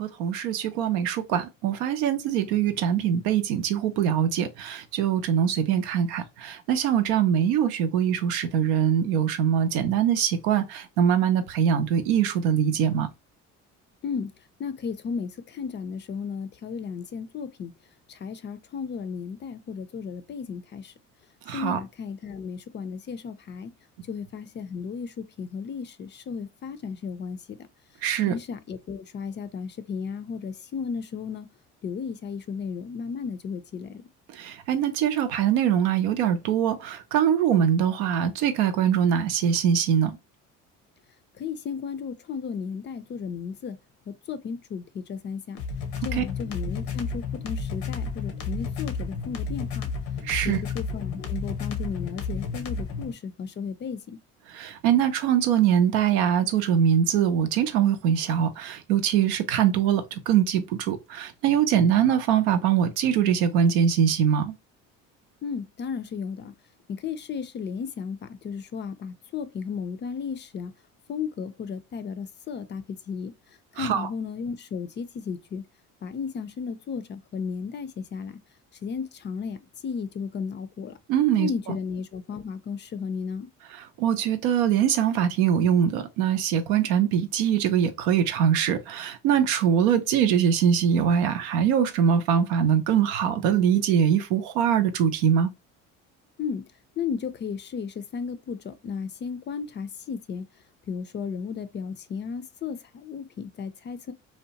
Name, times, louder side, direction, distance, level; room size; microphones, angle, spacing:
voice 1, 0.0-13.1 21.5-21.8 28.0-28.3 34.3-40.2 46.1-46.2 50.2-50.6 54.5-64.5 73.8-74.1 81.1-81.5 83.7-95.5, right 9 dB, 90° right, 0.5 m, -23 dB
voice 2, 14.6-17.7 18.1-20.9 21.5-23.7 24.1-27.4 28.3-31.5 31.8-34.0 41.4-43.8 44.1-45.6 46.0-49.9 50.4-54.2 65.4-66.5 66.9-70.7 71.1-73.3 73.8-75.6 76.0-78.4 78.8-81.0 81.4-83.5 96.4-96.6 97.0-100.4 100.9-104.1, left 6 dB, 35° left, 0.4 m, -34 dB
sound 1, 45.6-53.1, left 4 dB, 90° left, 0.7 m, -32 dB
2.8 x 2.1 x 2.7 m
supercardioid pair, 80°, 34 cm